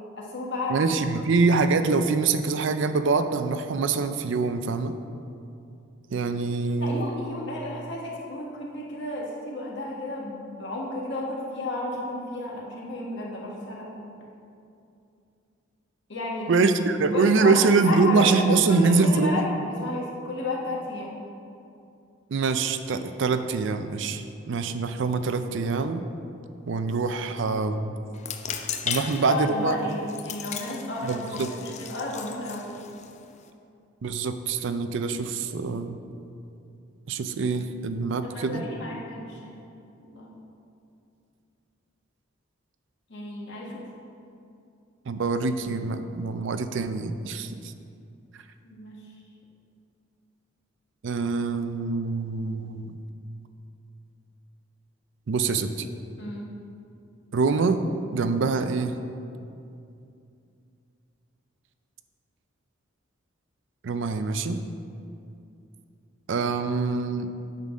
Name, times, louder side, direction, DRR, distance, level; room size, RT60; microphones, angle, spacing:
voice 1, 0.2-0.7 6.8-14.1 16.1-16.5 17.1-19.4 19.7-21.2 28.9-32.8 38.2-39.5 40.0-40.3 43.1-43.8 48.6-48.9 56.2-56.4, left 2 dB, 60° left, -4 dB, 1.6 m, -32 dB
voice 2, 0.7-5.0 6.1-7.0 16.5-19.4 22.3-26.1 26.7-28.0 28.8-29.8 31.0-31.5 34.0-36.0 37.1-38.6 45.1-47.5 51.0-53.0 55.3-55.9 57.3-57.8 58.1-59.0 63.8-64.6 66.3-67.3, right 4 dB, 65° right, 9 dB, 0.4 m, -24 dB
sound 1, 28.1-33.5, left 7 dB, 35° left, 0.4 m, -36 dB
9.0 x 3.9 x 6.2 m, 2.6 s
head